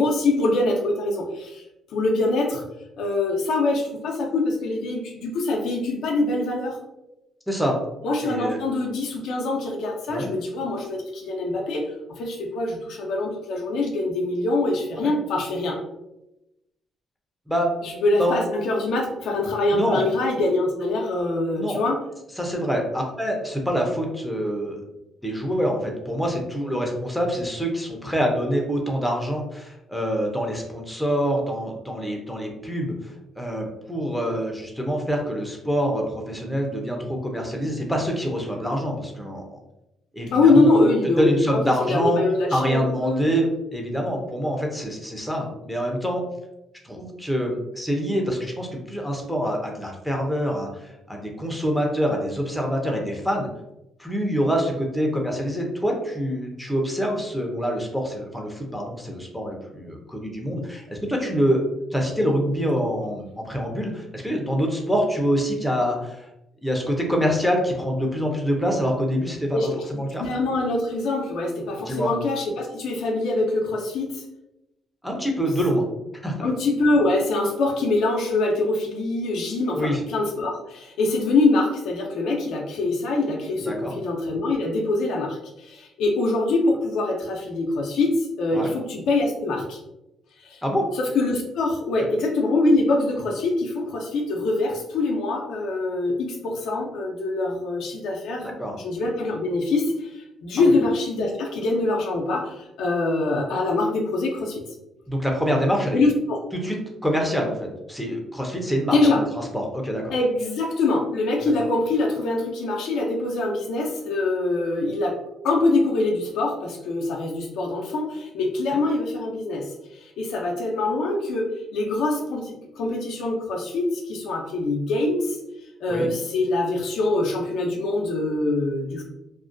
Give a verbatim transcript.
Aussi pour le bien-être, oui, tu as raison. Pour le bien-être, heu, ça ouais, je trouve pas ça cool parce que les véhicules du coup, ça véhicule pas des belles valeurs. C'est ça Moi, je suis un et enfant de dix ou quinze ans qui regarde ça, je Ouais. me dis: «Waouh, moi je veux être Kylian Mbappé». En fait, je fais quoi? Je touche un ballon toute la journée, je gagne des millions et je fais Ouais. rien. Enfin, je fais rien. Bah, Je me lève pas à dans cinq heures du mat pour faire un travail un peu Non. ingrat et gagner un salaire, heu, tu Non, vois? ç ça c'est vrai. Après, c'est pas la faute, heu, des joueurs, en fait. Pour moi, c'est tout le responsable, c'est ceux qui sont prêts à donner autant d'argent, heu, dans les sponsors, dans dans les dans les pubs, heu, pour, heu, justement faire que le sport, heu, professionnel devient trop commercialisé. C'est pas ceux qui reçoivent l'argent parce qu'en en Ah oui, non, évidemment, non, eux, ils te donnent une le somme en fait, c'est le dernier d'argent, maillon de la tu as rien chaîne. Mmh mh. demandé, évidemment. Pour moi, en fait, c'est c'est ça. Mais en même temps, je trouve que c'est lié parce que je pense que plus un sport a a de la ferveur, a a des consommateurs, a des observateurs et des fans, plus il y aura ce côté commercialisé. Toi, tu tu observes ce bon là, le sport, c'est le enfin le foot, pardon, c'est le sport le plus, heu, connu du monde. Est-ce que toi, tu le tu as cité le rugby en, mmh, en préambule. Est-ce que dans d'autres sports, tu vois aussi qu'il y a il y a ce côté commercial qui prend de plus en plus de place alors qu'au début, c'était pas Mais pas j'ai forcément le cas? clairement un autre exemple, ouais, c'était pas forcément Dis-moi. le cas. Je sais pas si tu es familier avec le CrossFit? Un petit peu, de C loin. un petit peu, ouais, c'est un sport qui mélange, heu, haltérophilie, gym, enfin Oui. plein de sports et c'est devenu une marque. C'est-à-dire que le mec, il a créé ça, il a créé ce D'accord. profil d'entraînement, il a déposé la marque et aujourd'hui, pour pouvoir être affilié CrossFit, heu, il Ouais. faut que tu payes à cette marque. Ah bon? Sauf que le sport ouais, exactement, oui, oui, les box de CrossFit, il faut que CrossFit reverse tous les mois, heu, X pour cent, heu, de leur, heu, chiffre d'affaires, D'accord. je ne dis même pas de leurs bénéfices, Ah juste de oui. leur chiffre d'affaires, qu'ils gagnent de l'argent ou pas, heu, à la marque déposée CrossFit. Donc la première démarche, elle Mais est le sport tout de suite commerciale, en fait? C'est CrossFit, c'est une marque avant Déjà. d'être un sport? OK, d'accord. Exactement. Le mec, il a D'accord. compris, il a trouvé un truc qui marchait, il a déposé un business, heu, il a un peu décorrélé du sport parce que ça reste du sport dans le fond, mais clairement, il veut faire un business et ça va tellement loin que les grosses conti compétitions de CrossFit qui sont appelées les games, heu, Oui. c'est la version, heu, championnat du monde, heu, du f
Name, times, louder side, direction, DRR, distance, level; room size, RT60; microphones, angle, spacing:
voice 1, 0.0-1.6 1.9-2.6 3.0-6.8 8.0-11.9 12.2-15.8 17.8-22.0 40.3-43.3 69.5-74.2 76.4-89.8 90.4-90.6 90.9-98.5 98.8-104.6 105.9-106.4 108.9-109.2 110.1-115.2 115.4-125.4 125.8-129.0, left 2 dB, 80° left, 0 dB, 0.4 m, -24 dB
voice 2, 7.5-7.8 8.2-8.6 10.1-10.3 15.0-15.1 17.5-17.7 18.2-18.4 19.7-20.0 21.5-21.8 22.4-24.8 25.2-33.1 33.4-39.4 40.1-40.7 41.2-42.2 42.5-46.2 46.8-53.5 54.0-61.6 61.9-66.3 66.6-70.3 71.8-72.1 75.0-75.8 76.2-76.5 79.7-80.0 83.6-83.9 88.5-88.7 90.6-90.9 98.4-98.8 100.6-100.7 105.1-106.0 106.6-106.8 107.0-110.1 111.4-111.5 118.7-118.8 125.9-126.1, equal, ahead, 0 dB, 0.6 m, -25 dB
2.4 x 2.1 x 2.5 m, 0.89 s
cardioid pair, 90°, 0 cm